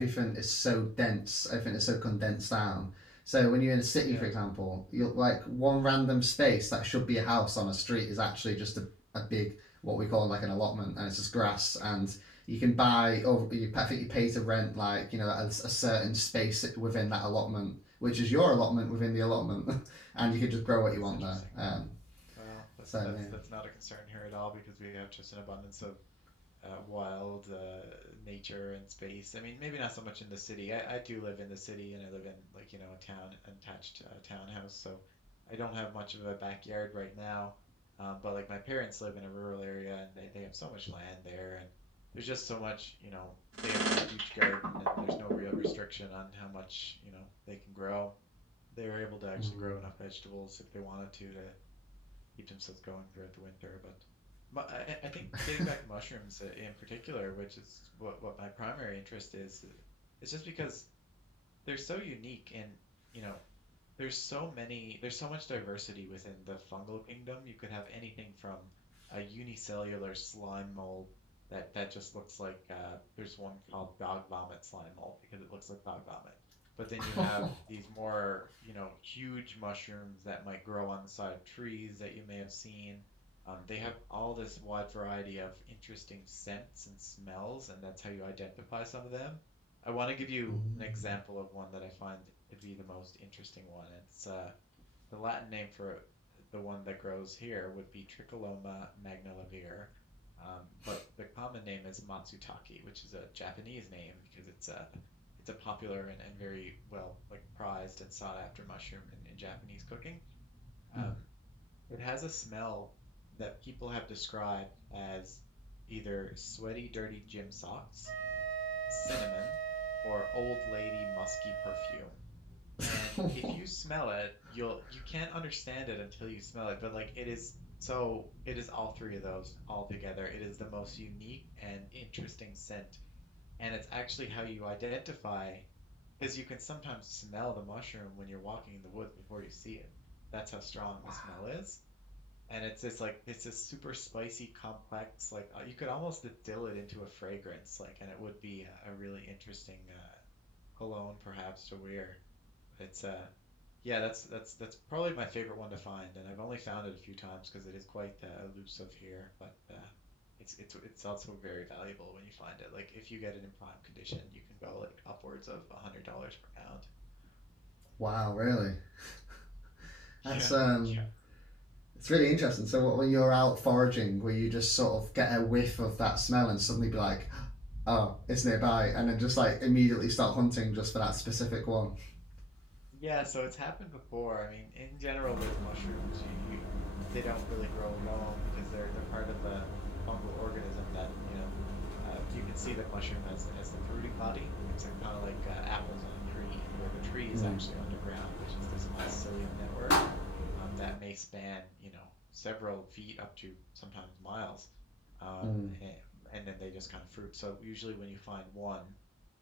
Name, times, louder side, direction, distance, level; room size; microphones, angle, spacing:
voice 1, 0.0-8.9 9.1-9.5 9.8-17.7 18.0-21.9 22.9-23.3 49.4-49.7 55.3-55.7 77.0-77.5 100.8-100.9 110.9-111.1 119.0-119.2 122.8-123.5 141.1-141.3 168.0-169.4 169.8-171.0 172.0-177.5 177.8-182.1 197.3-197.6 205.4-205.7, equal, 5° left, 0.7 m, -31 dB
voice 2, 21.2-21.5 22.4-26.0 26.6-35.0 35.5-37.5 38.0-41.7 42.1-43.4 43.6-48.1 48.7-51.5 52.3-53.9 54.5-59.7 60.2-60.8 61.7-62.8 63.1-63.4 64.0-68.7 69.1-71.0 71.5-76.3 76.8-83.0 83.4-89.4 89.8-92.2 92.5-94.5 95.1-96.0 96.3-99.9 100.4-101.0 101.3-105.0 105.5-110.2 110.9-111.3 111.9-112.9 113.3-115.4 115.9-118.1 118.9-119.6 120.0-122.2 122.8-127.5 127.8-132.9 133.6-135.6 136.2-139.9 140.3-141.8 142.5-150.2 150.8-152.2 152.7-153.3 153.8-159.9 160.5-166.8 170.2-171.0 182.9-189.7 190.0-191.5 192.0-199.9 200.5-204.7 205.2-206.0 206.2-208.9, left 2 dB, 25° left, 0.4 m, -44 dB
sound 1, 43.5-45.7, right 2 dB, 75° right, 0.9 m, -31 dB
Wind instrument woodwind instrument, 118.0-122.0, right 8 dB, 60° right, 0.4 m, -37 dB
sound 2, 185.2-201.0, equal, 55° left, 0.8 m, -38 dB
2.7 x 2.1 x 3.2 m
head